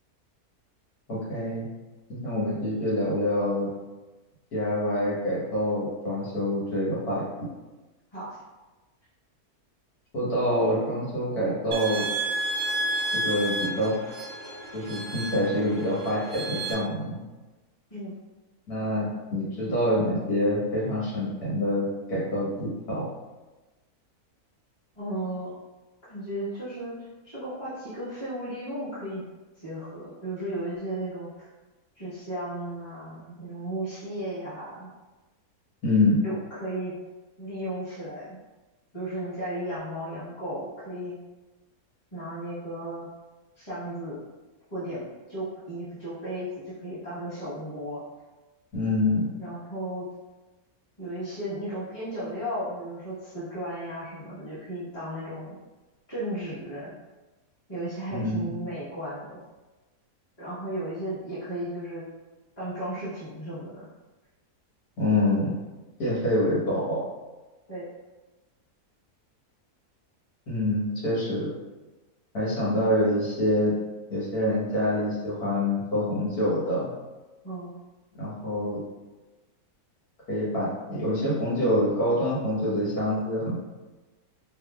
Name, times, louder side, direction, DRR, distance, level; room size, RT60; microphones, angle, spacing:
voice 1, 1.1-1.7 2.1-3.7 4.5-7.2 10.1-12.0 13.1-13.9 14.7-17.2 18.7-23.0 35.8-36.2 48.7-49.3 58.1-58.5 65.0-65.5 66.0-67.1 70.5-71.5 72.3-73.7 74.1-76.9 78.2-78.8 80.3-83.6, left 1 dB, 80° left, -7 dB, 1.8 m, -26 dB
sound 1, 11.7-16.7, right 2 dB, 55° right, 0.7 m, -31 dB
voice 2, 24.9-25.5 26.1-26.9 27.2-29.2 29.5-31.5 31.9-34.9 36.2-36.9 37.4-38.4 38.9-41.2 42.1-43.1 43.5-44.2 44.7-48.0 49.4-50.1 51.0-55.6 56.1-56.9 57.7-59.4 60.4-62.0 62.6-63.9 67.7-67.8 77.4-77.8, right 1 dB, 20° left, -15 dB, 1.1 m, -35 dB
5.0 x 2.4 x 2.3 m, 1.2 s
omnidirectional pair, 1.6 m